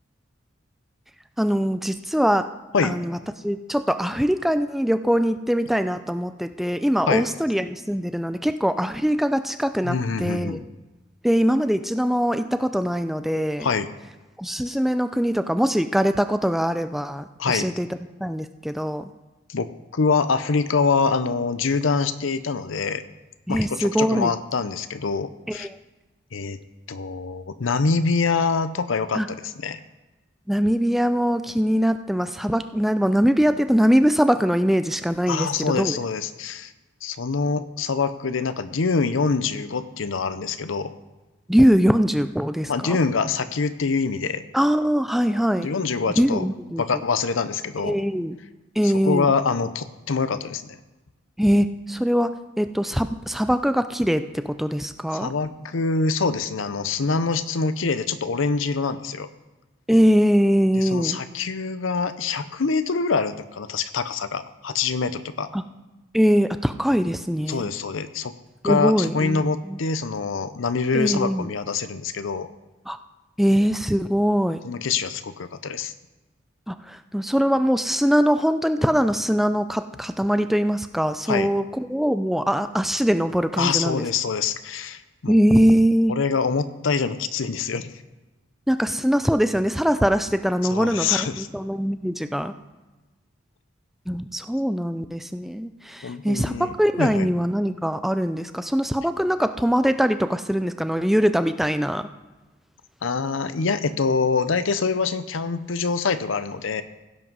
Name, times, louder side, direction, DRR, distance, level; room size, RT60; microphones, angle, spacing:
voice 1, 1.4-2.5 2.8-3.2 3.4-10.6 11.2-13.7 14.4-17.9 18.2-19.1 23.5-24.3 25.5-25.8 29.1-29.3 30.5-36.0 41.5-43.0 44.5-45.7 46.2-46.8 47.8-48.4 48.8-49.3 51.4-55.3 59.9-61.2 65.5-65.6 66.1-67.7 68.6-69.8 70.9-71.5 72.9-73.0 73.4-74.6 76.7-84.1 85.3-86.1 88.7-92.5 94.1-102.1, equal, ahead, 10 dB, 0.3 m, -22 dB
voice 2, 9.8-10.6 13.6-13.9 17.4-17.7 19.5-23.0 23.5-25.7 26.3-26.6 26.9-29.8 35.3-36.7 37.0-40.9 42.7-44.4 45.6-46.4 46.8-48.0 48.8-50.8 55.1-59.3 60.8-65.5 67.5-68.3 68.6-72.5 74.6-75.9 81.3-81.5 83.6-85.3 86.1-88.0 90.7-91.5 96.0-97.3 103.0-106.8, left 4 dB, 80° left, 13 dB, 0.6 m, -25 dB
16.0 x 5.9 x 5.4 m, 1.1 s
head